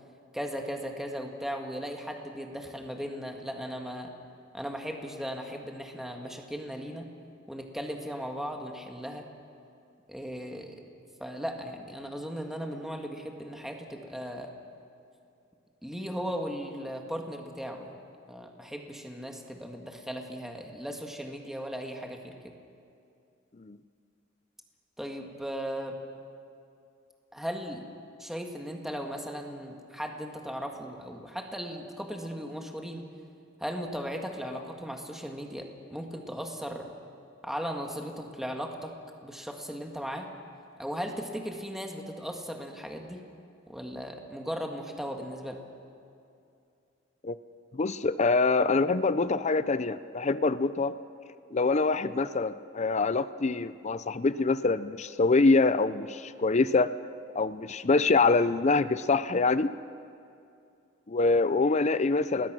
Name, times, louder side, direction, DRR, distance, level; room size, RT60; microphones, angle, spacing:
voice 1, 0.3-4.1 4.5-7.1 7.5-9.3 10.1-10.8 11.2-14.5 15.8-18.0 18.3-22.5 25.0-26.0 27.3-27.8 28.2-33.1 33.6-36.9 37.4-38.9 39.2-40.3 40.8-43.2 43.7-45.7, equal, ahead, 2 dB, 1.8 m, -37 dB
voice 2, 47.7-50.9 51.5-56.9 57.3-59.7 61.1-62.5, left 3 dB, 35° left, 14 dB, 0.5 m, -25 dB
29.5 x 20.5 x 6.2 m, 2.5 s
head